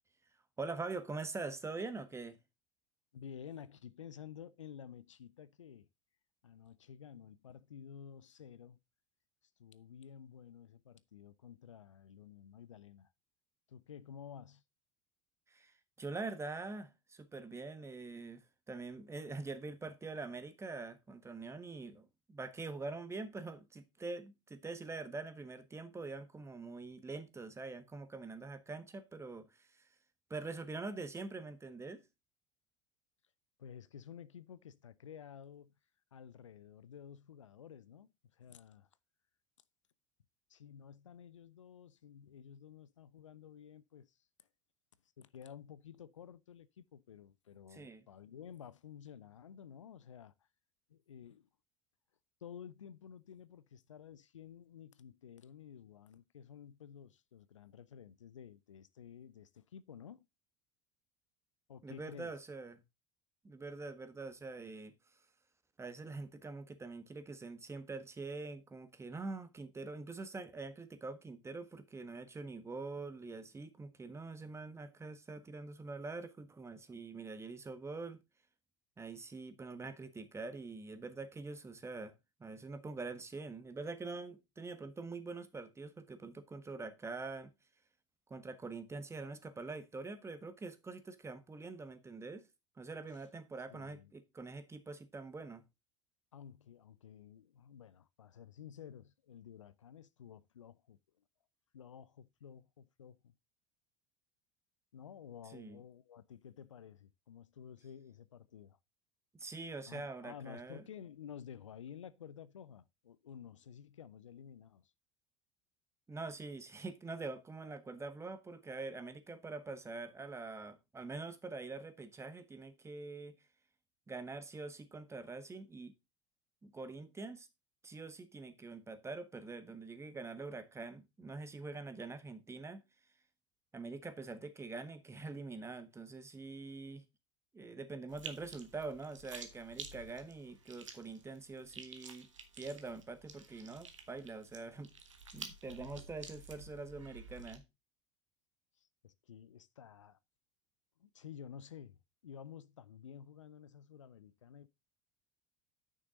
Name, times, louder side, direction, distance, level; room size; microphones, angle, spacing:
voice 1, 0.6-2.4 15.5-18.4 18.7-29.9 30.3-32.0 47.7-48.1 61.8-62.8 63.4-64.9 65.8-78.2 79.0-87.5 88.3-92.5 92.8-95.6 105.5-105.8 109.3-110.8 116.1-123.4 124.1-125.9 126.6-127.5 127.8-132.8 133.7-137.0 137.5-142.3 142.6-144.9 145.3-147.6, right 3 dB, 15° right, 1.4 m, -45 dB
voice 2, 3.1-5.9 6.4-8.8 9.6-13.1 13.7-14.6 33.6-35.7 36.1-38.9 40.5-44.5 45.2-50.3 50.9-51.5 52.4-60.2 61.7-62.4 93.1-93.3 93.7-94.1 96.3-101.0 101.7-103.3 104.9-108.8 109.9-114.9 148.8-150.2 151.0-154.7, left 8 dB, 80° left, 0.5 m, -52 dB
sound 1, 138.1-147.6, right 5 dB, 85° right, 1.3 m, -51 dB
9.1 x 6.4 x 3.8 m
figure-of-eight pair, 75°, 16 cm